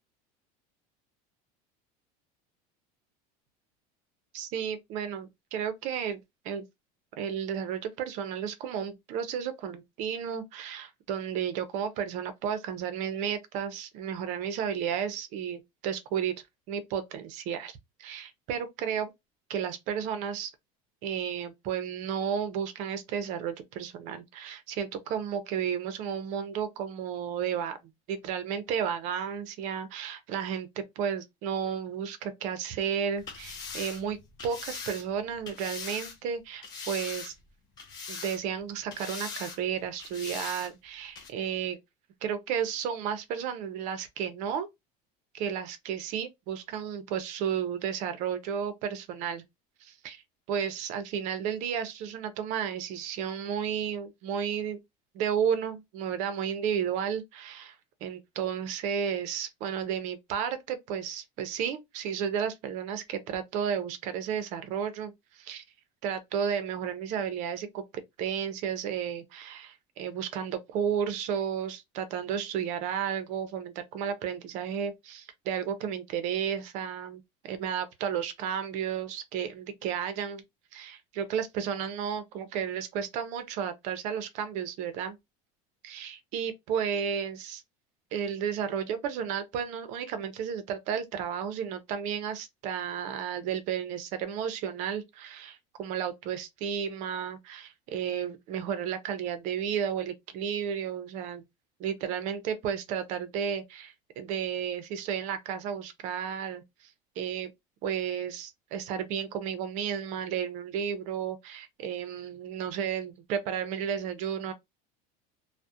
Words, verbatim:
Sí, bueno, creo que el, el desarrollo personal es como un proceso continuo donde yo como persona puedo alcanzar mis metas, mejorar mis habilidades y descubrir mi potencial. Pero creo que las personas eh, pues no buscan este desarrollo personal. Siento como que vivimos en un mundo como de va- literalmente de vagancia, la gente pues no busca qué hacer, eh, muy pocas personas realmente pues desean sacar una carrera, estudiar. eh, Creo que son más personas las que no que las que sí buscan pues su desarrollo personal. Pues al final del día esto es una toma de decisión muy, muy de uno, ¿no? ¿Verdad? Muy individual. Entonces, bueno, de mi parte, pues, pues sí, sí soy de las personas que trato de buscar ese desarrollo, trato de mejorar mis habilidades y competencias, eh, eh, buscando cursos, tratando de estudiar algo, fomentar como el aprendizaje de algo que me interesa, eh, me adapto a los cambios que, de que hayan. Creo que las personas no, como que les cuesta mucho adaptarse a los cambios, ¿verdad? Y pues el desarrollo personal, pues no únicamente se trata del trabajo, sino también hasta del bienestar emocional como la autoestima, eh, mejorar la calidad de vida o el equilibrio, o sea, literalmente pues tratar de, de si estoy en la casa, buscar eh, pues estar bien conmigo misma, leerme un libro, em, no sé, prepararme el desayuno,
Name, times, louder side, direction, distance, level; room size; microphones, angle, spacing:
voice 1, 4.3-6.7 7.2-19.1 19.5-20.5 21.0-27.8 28.1-37.3 38.1-41.8 42.2-44.7 45.3-49.4 49.8-50.2 50.5-54.8 55.1-57.8 58.0-65.6 66.0-67.8 68.2-80.4 80.7-85.2 85.8-87.6 88.1-101.4 101.8-106.9 107.2-107.5 107.8-114.5, right 8 dB, 40° right, 0.5 m, -33 dB
sound 1, 33.2-36.2 36.6-37.5 37.8-38.6 38.9-39.6 40.0-40.7 41.2-41.3, left 5 dB, 20° left, 0.4 m, -41 dB
2.3 x 2.0 x 2.6 m
cardioid pair, 175°, 19 cm